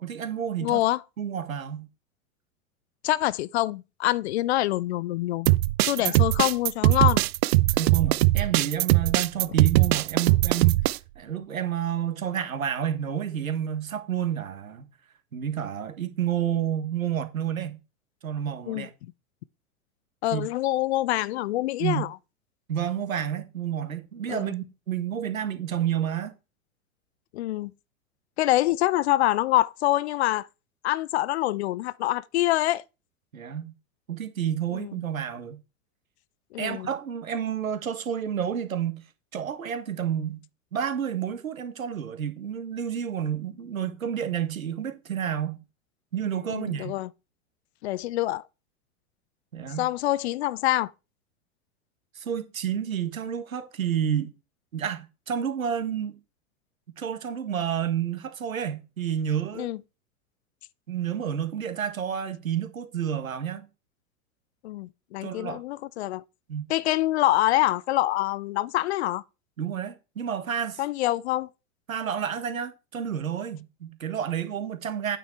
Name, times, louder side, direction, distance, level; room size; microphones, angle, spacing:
voice 1, 0.0-0.8 1.2-1.9 6.1-6.2 7.8-10.8 11.1-14.9 15.3-17.8 18.2-18.9 20.3-20.5 21.8-22.1 22.7-26.3 33.3-33.7 34.1-35.6 36.6-39.0 39.3-40.4 40.7-45.6 46.1-46.9 49.5-49.9 52.1-54.3 54.7-56.2 57.0-59.7 60.9-63.7 65.2-65.6 66.5-66.6 69.6-70.8 71.9-75.2, right 9 dB, 80° right, 1.5 m, -30 dB
voice 2, 0.6-1.0 3.0-5.5 5.9-7.2 18.7-19.1 20.2-22.1 24.3-24.5 27.3-27.7 28.4-30.5 30.8-32.8 34.7-35.0 36.5-36.9 46.5-47.1 47.8-48.4 49.8-50.9 59.5-59.8 64.6-66.2 66.7-69.2 70.8-71.5, left 16 dB, 55° left, 0.5 m, -25 dB
sound 1, 5.5-11.0, right 19 dB, 50° right, 0.5 m, -21 dB
9.2 x 5.2 x 4.5 m
figure-of-eight pair, 95°, 41 cm